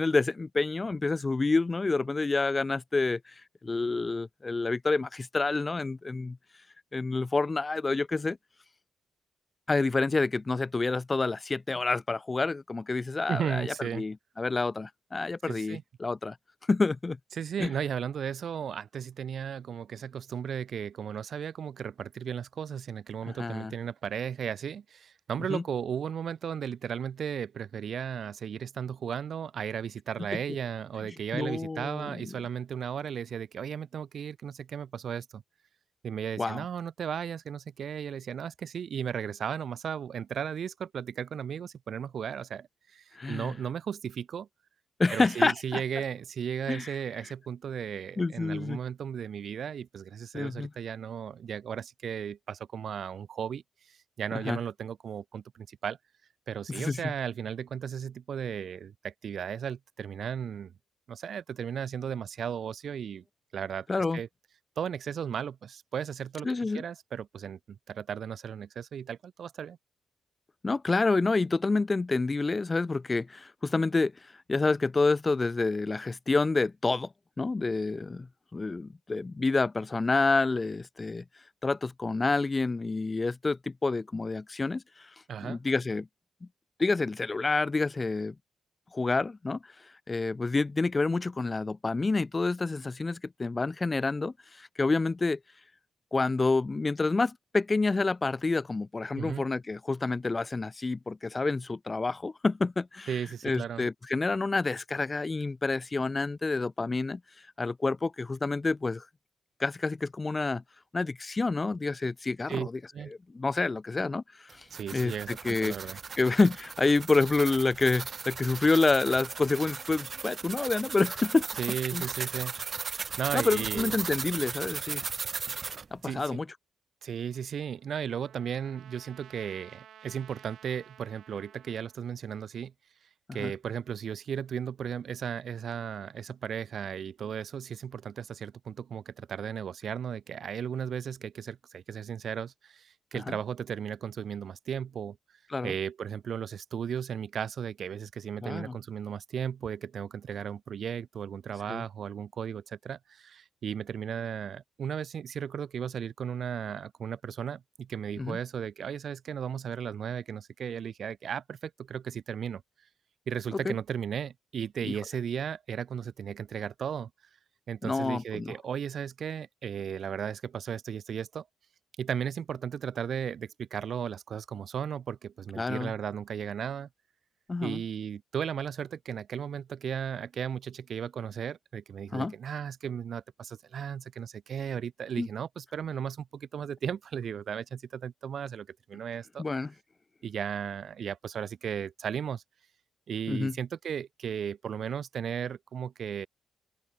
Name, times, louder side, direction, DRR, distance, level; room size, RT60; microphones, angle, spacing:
voice 1, 0.0-3.3 3.6-6.4 6.9-8.4 9.7-16.4 16.7-17.2 17.6-17.7 23.3-23.7 25.5-25.6 31.3-32.3 36.4-36.6 43.2-43.5 45.0-45.8 46.7-46.9 48.2-48.8 50.3-50.7 54.5-54.6 56.7-57.1 63.9-64.2 66.4-66.8 70.6-74.1 74.5-77.1 77.4-81.2 81.6-85.1 85.4-86.1 86.4-86.5 86.8-88.3 88.9-89.6 90.1-95.4 96.1-103.1 103.4-107.2 107.6-109.1 109.6-110.6 110.9-112.7 113.3-115.8 116.2-121.5 121.9-122.1 123.3-125.0 125.9-126.5 133.4-133.5 143.3-143.4 145.5-145.7 148.4-148.7 151.7-151.8 158.2-158.4 163.5-163.7 167.8-168.5 175.6-175.9 177.5-177.8 182.1-182.3 185.2-185.3 189.4-189.7 193.3-193.5, left 3 dB, 25° left, 0.7 m, -28 dB
voice 2, 13.3-14.0 15.4-15.8 17.3-35.4 36.0-44.5 45.1-56.0 56.5-60.7 61.1-63.2 63.5-63.9 64.1-64.3 64.8-66.5 66.7-69.8 85.3-85.6 99.2-99.4 103.1-103.9 112.5-112.7 112.9-113.1 114.7-116.0 121.6-123.9 126.0-126.4 127.0-132.7 133.3-145.2 145.6-162.6 163.3-167.1 167.7-171.5 172.0-176.9 177.6-189.4 190.2-192.4 193.1-196.3, right 8 dB, 65° right, 0.7 m, -35 dB
sound 1, 114.5-125.9, right 5 dB, 45° right, 1.4 m, -37 dB
Trumpet, 127.3-132.0, right 10 dB, 80° right, 1.9 m, -55 dB
open air
cardioid pair, 90°, 0 cm